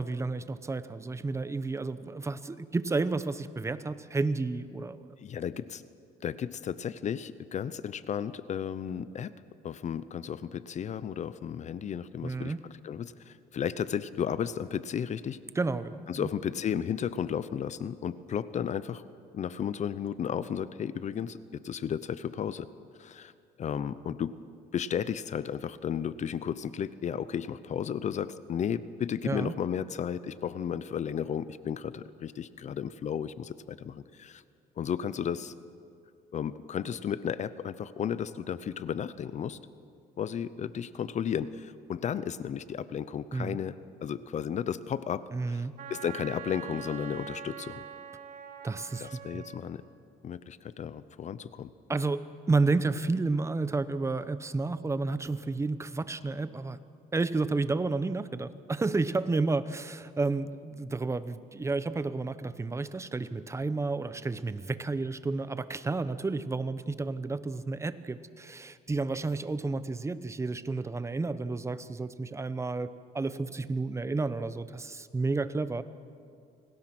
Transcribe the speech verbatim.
wie lange ich noch Zeit habe. Soll ich mir da irgendwie, also was gibt es da irgendwas, was sich bewährt hat? Handy oder, oder? Ja, da gibt's da gibt's tatsächlich ganz entspannt, ähm, App auf'm kannst du auf'm P C haben oder auf'm Handy, je nachdem, was für dich Mhm. praktikabel ist. Vielleicht tatsächlich du arbeitest am P C, richtig? Genau, genau. Kannst du auf'm P C im Hintergrund laufen lassen und ploppt dann einfach nach fünfundzwanzig Minuten auf und sagt: „Hey, übrigens, jetzt ist wieder Zeit für Pause.“ Ähm, und du bestätigst halt einfach dann nur durch einen kurzen Klick: „Ja, okay, ich mache Pause“, oder sagst: „Nee, bitte gib mir Ja. noch mal mehr Zeit. Ich brauche noch mal 'ne Verlängerung. Ich bin gerade richtig gerade im Flow. Ich muss jetzt weitermachen.“ Und so kannst du das ähm, könntest du mit 'ner App einfach, ohne dass du da viel drüber nachdenken musst, quasi, äh, dich kontrollieren. Und dann ist nämlich die Ablenkung Mhm. keine, also quasi, ne, das Pop-up Mhm. ist dann keine Ablenkung, sondern 'ne Unterstützung. Das ist Das wäre jetzt mal 'ne Möglichkeit, da voranzukommen. Also, man denkt ja viel im Alltag über Apps nach oder man hat schon für jeden Quatsch 'ne App, aber ehrlich gesagt habe ich darüber noch nie nachgedacht. Also, ich habe mir immer, ähm, darüber ja, ich habe halt darüber nachgedacht, wie mache ich das? Stelle ich mir Timer oder stelle ich mir 'n Wecker jede Stunde? Aber klar, natürlich, warum habe ich nicht daran gedacht, dass es 'ne App gibt, die dann wahrscheinlich automatisiert dich jede Stunde daran erinnert, wenn du sagst, du sollst mich einmal alle fünfzig Minuten erinnern oder so. Das ist mega clever.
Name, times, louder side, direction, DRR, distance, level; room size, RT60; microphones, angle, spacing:
voice 1, 0.0-5.2 12.2-12.6 15.5-16.3 29.2-29.5 43.3-43.6 45.3-45.7 48.6-49.4 51.9-56.8 57.1-72.9 73.1-75.8, right 3 dB, 15° right, 14 dB, 0.9 m, -31 dB
voice 2, 5.2-5.8 6.2-9.3 9.6-15.4 16.1-19.0 19.3-22.7 23.0-23.3 23.6-24.3 24.7-34.4 34.8-35.5 36.3-39.6 40.2-43.7 44.0-45.6 45.9-47.8 49.0-49.8 50.2-51.7, left 8 dB, 45° left, 16 dB, 0.7 m, -34 dB
Wind instrument woodwind instrument, 45.8-49.6, right 8 dB, 55° right, 3.0 m, -43 dB
28.0 x 19.5 x 6.1 m, 2.3 s
cardioid pair, 110°, 17 cm